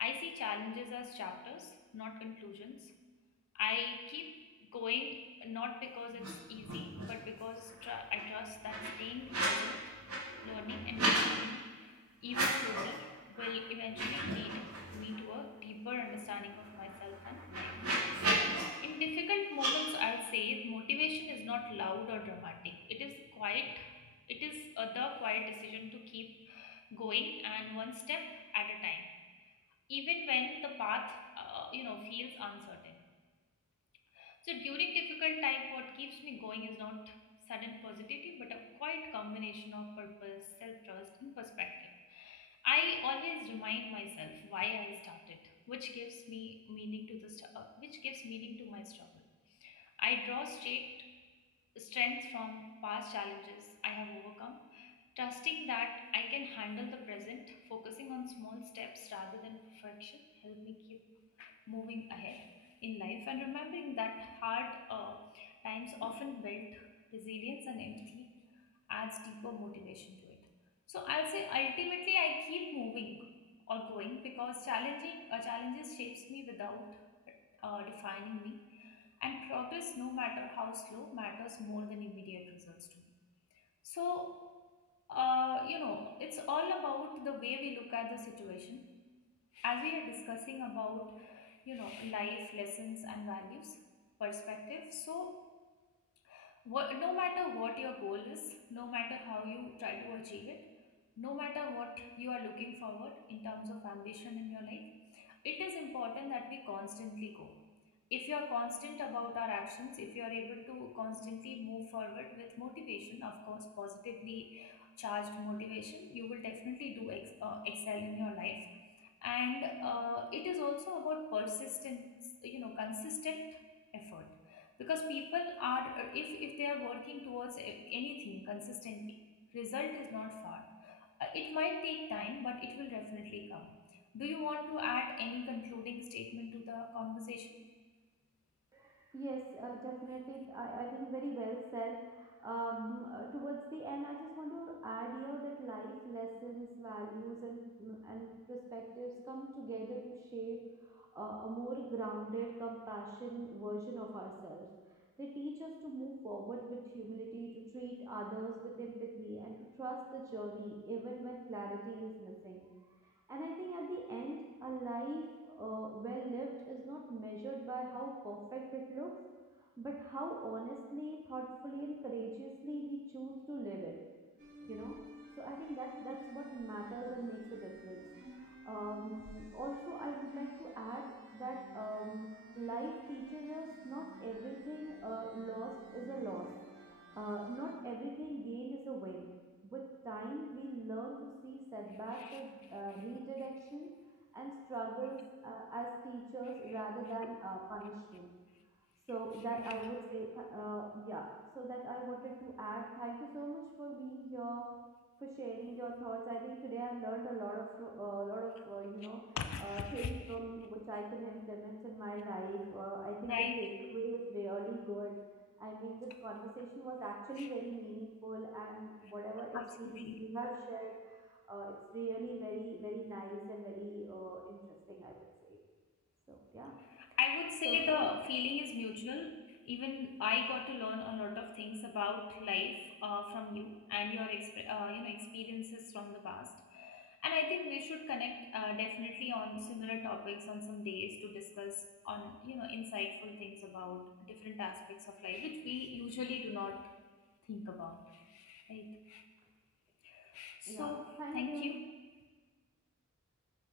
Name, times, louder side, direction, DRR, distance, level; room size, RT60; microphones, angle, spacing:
voice 1, 0.0-2.9 3.5-9.8 10.4-12.0 12.2-13.1 13.4-17.8 18.8-23.9 24.3-29.1 29.9-33.0 34.2-37.2 37.5-49.2 49.6-50.9 51.8-61.0 61.4-62.5 62.8-68.3 68.9-70.5 70.9-73.3 73.7-77.0 77.3-77.4 77.6-83.1 83.8-84.4 85.1-88.9 89.5-93.8 94.2-95.4 96.3-100.7 101.2-104.9 105.1-107.6 108.1-118.7 119.2-122.1 122.4-123.5 123.9-129.2 129.5-137.6 192.2-192.4 195.1-195.2 197.2-197.3 199.5-199.8 209.4-210.1 213.2-213.7 217.4-217.5 219.5-220.2 226.8-246.9 247.5-249.2 250.0-251.9, left 7 dB, 65° left, 9 dB, 0.3 m, -40 dB
sound 1, 6.1-6.3 6.5-7.2 7.6-9.6 9.9-11.3 12.2-12.9 13.3-13.5 13.8-15.2 15.6-15.7 15.9-18.6 19.5-19.7, right 1 dB, 80° right, 0.9 m, -36 dB
voice 2, 138.7-150.6 150.9-154.7 155.2-162.7 163.3-169.1 169.8-173.9 174.6-175.0 175.4-178.1 178.4-182.3 182.5-186.5 187.2-189.3 189.6-193.9 194.3-198.3 199.1-201.3 201.5-204.7 205.2-209.2 209.6-215.2 215.6-221.0 221.3-224.6 224.9-225.2 225.4-225.6 226.3-226.8 227.6-228.1 250.7-250.9 251.2-251.7, right 2 dB, 15° right, -1 dB, 0.4 m, -42 dB
sound 2, 174.4-187.7, right 1 dB, 50° right, 0.6 m, -54 dB
5.3 x 2.5 x 3.1 m, 1.4 s
head